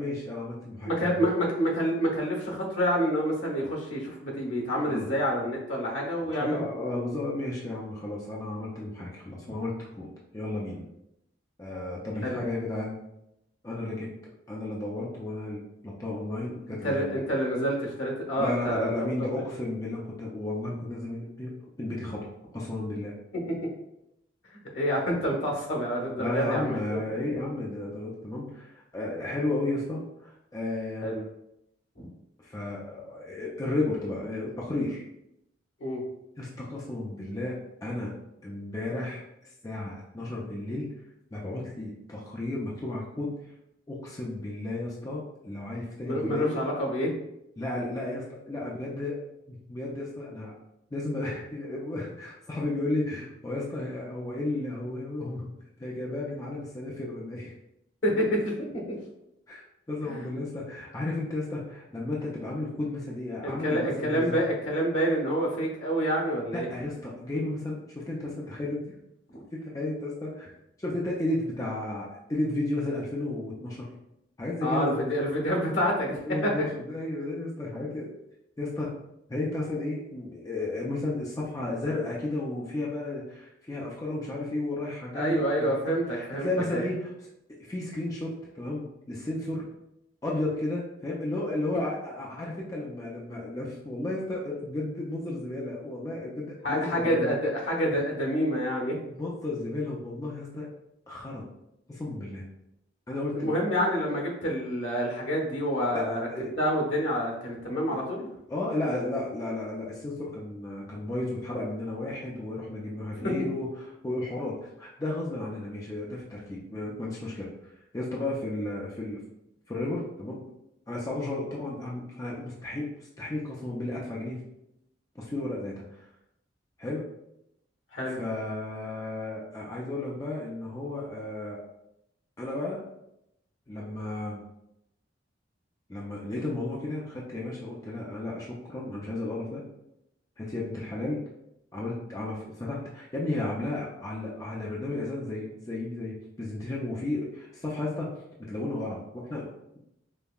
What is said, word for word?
ماشي آه، بت ما ك ما ما ما كل ما كلّفش خاطره يعني إن هو مثلًا يخش يشوف بت بيتعمل إزاي على النت والّا حاجة ويعمله. آه، بالضبط ماشي يا عم خلاص أنا عملت المحاكي خلاص وعملت الكود يلا بينا. آه طب حلو. الحاجة يا جدعان، أنا اللي جبت، أنا اللي دورت وأنا اللي طلبتها أونلاين جات أنت لي ال أنت اللي نزلت اشتريت آه، لا لا لا أنت لا مين ده، الموضوع ده أقسم بالله كنت والله ما كنت نازل من من بيتي خطوة قسما بالله. إيه يا عم أنت متعصب أوي لا للدرجة يا دي يا عم عم محمود؟ إيه يا عم ده ده تمام. آه حلو أوي يا اسطى. آه حلو. فالريبورت بقى آه، التقرير. إمم. يا اسطى قسما بالله انا امبارح الساعه اتناشر بالليل مبعوت لي تقرير مكتوب على الكود. اقسم بالله يا اسطى لو عايز تاني ما لوش دماغي. علاقة بإيه؟ لا لا يا اسطى لا بجد. بجد يا اسطى انا لازم صاحبي بيقول لي هو يا اسطى هو ايه اللي هو هو هي جايبها من عالم السنافر ولا ايه؟ قسما بالله يا اسطى. عارف انت يا اسطى لما انت تبقى عامل كود مثلا ايه عامله الكلا مثلا الكلام با فيزياء. الكلام باين إن هو fake أوي يعني والّا لا إيه؟ يا اسطى جايبه مثلا شفت انت اصلا تخيل انت تخيل انت اصلا شفت انت الايديت بتاع ايديت فيديو مثلا ألفين واتناشر حاجات زي آه كده. الفيديو الفيديوهات بتاعتك دي. ألفين واتناشر ده ايوه ده يا اسطى حاجات يا اسطى. تخيل انت مثلا ايه آه، مثلا الصفحه زرقاء كده وفيها بقى فيها افكار ومش عارف ايه ورايحه جايه أيوه، أيوه وبتاع. فهمتك، فتلاقي فهمتك مثلا ايه أيوه. في سكرين شوت تمام للسنسور ابيض كده فاهم اللي هو اللي هو ع- عارف انت لما لما لما- والله يا اسطى بجد منظر زباله والله بجد ح لازم حاجة اوريهولك. د د حاجة د دميمة يعني. منظر زباله والله يا اسطى خرا قسما بالله. انا قلت المهم يعني لمّا جبت ال الحاجات دي لا وركبتها والدنيا كانت تمام على طول؟ اه لا لا لا لا لا السنسور كان كان بايظ واتحرق مننا واحد ورحنا جبنا واحد غيره والحوارات ده غصب عننا ماشي ده في التركيب ما ما عنديش مشكله. يا اسطى بقى في ال في ال في الريبورت تمام. انا الساعه اتناشر طبعا انا أنا مستحيل مستحيل قسما بالله ادفع جنيه في تصوير ورق زي ده. حلو. ف حلو. عايز اقول لك بقى ان هو آه، انا بقى لما لما لقيت الموضوع كده خدت يا باشا قلت لا لا شكرا انا مش عايز القرف ده. هات يا بنت الحلال. عملت عم فتحت يا ابني هي عاملاها على على برنامج اساسا زي زي زي برزنتيشن وفي الصفحه يا اسطى متلونه ورا واحنا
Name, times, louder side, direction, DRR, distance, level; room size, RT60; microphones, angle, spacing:
voice 1, 0.0-1.3 4.9-5.2 6.2-10.1 10.3-10.8 11.6-13.0 13.6-14.1 14.5-17.1 18.4-22.2 22.5-23.1 26.2-31.1 32.4-35.0 36.4-38.1 38.4-39.2 39.6-40.9 41.3-43.3 43.9-46.6 47.6-49.2 49.5-50.5 50.9-55.5 55.8-57.5 59.5-59.6 59.9-64.4 66.5-68.8 69.5-70.5 70.8-73.9 74.4-75.0 76.1-78.1 78.6-78.9 79.3-87.1 87.6-89.6 90.2-97.4 99.1-100.7 101.1-101.4 101.9-102.4 103.1-103.6 105.9-106.6 107.9-108.0 108.5-117.5 117.9-119.2 119.7-120.4 120.9-122.9 123.2-124.5 125.2-126.1 126.8-127.1 128.2-131.6 132.4-132.8 133.7-134.4 135.9-139.6 140.4-141.2 141.7-148.1 148.4-149.8, left 2 dB, 20° left, -4 dB, 0.4 m, -33 dB
voice 2, 0.8-6.6 12.2-12.4 16.8-18.9 23.5-23.6 24.7-27.0 31.0-31.2 32.0-32.1 35.8-36.1 46.0-47.1 58.0-58.6 60.0-60.3 63.4-66.7 69.3-69.4 74.6-76.5 85.1-86.9 96.6-99.0 103.3-106.3 106.6-108.3 113.2-113.4 127.9-128.2, equal, 85° left, 0 dB, 1.1 m, -28 dB
5.2 x 2.2 x 2.3 m, 0.82 s
head